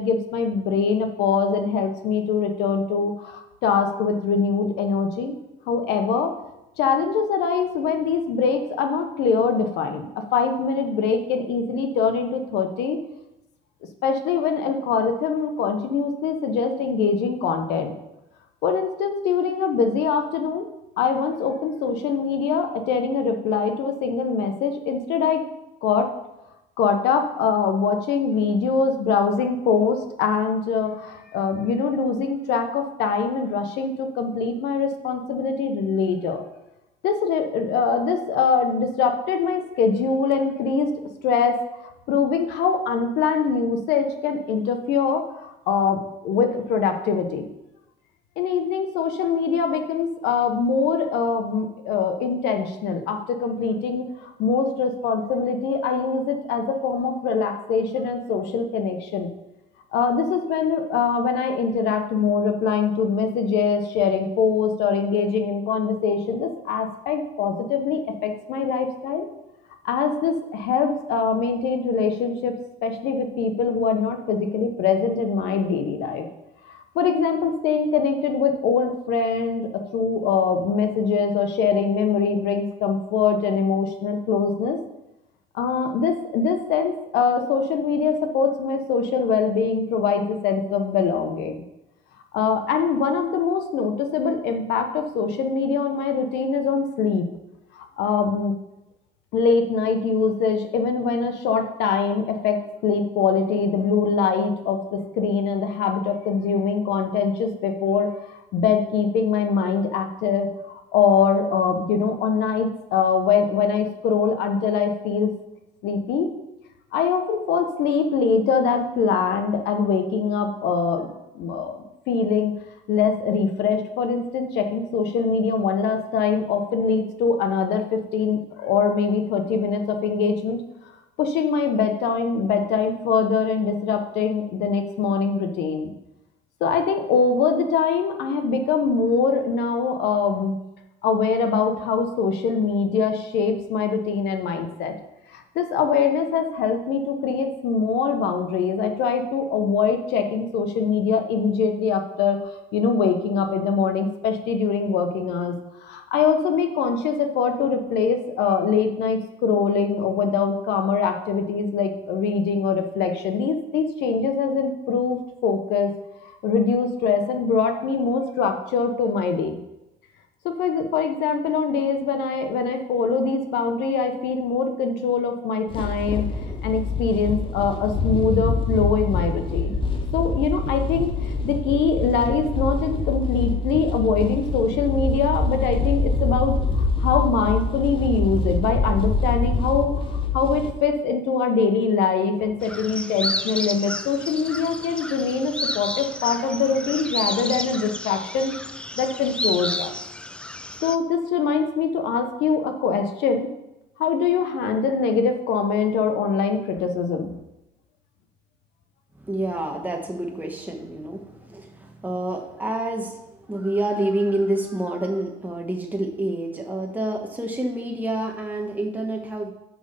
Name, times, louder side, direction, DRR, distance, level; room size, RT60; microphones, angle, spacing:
voice 1, 0.0-5.4 5.7-6.3 6.8-13.0 14.0-17.9 18.6-20.7 21.0-25.4 25.8-26.1 26.8-36.4 37.0-40.9 41.2-47.5 48.4-59.3 59.9-69.3 69.8-76.3 76.9-84.8 85.5-91.5 92.3-97.3 97.7-98.5 99.3-115.3 115.8-116.3 116.9-121.1 121.3-121.8 122.1-122.5 122.9-130.6 131.2-135.9 136.6-140.5 141.0-144.9 145.3-152.4 152.7-155.6 155.8-165.9 166.2-169.6 170.4-176.2 176.6-179.8 180.1-198.5 199.0-199.9 200.8-203.5 204.0-207.3, left 5 dB, 85° left, 6 dB, 1.1 m, -23 dB
sound 1, 175.7-190.7, left 4 dB, 30° left, 1.1 m, -25 dB
sound 2, 192.6-201.0, left 1 dB, 5° left, 0.3 m, -31 dB
voice 2, 209.2-219.5, right 1 dB, 10° right, 1 dB, 1.5 m, -28 dB
6.1 x 5.4 x 6.7 m, 0.90 s
cardioid pair, 110°, 17 cm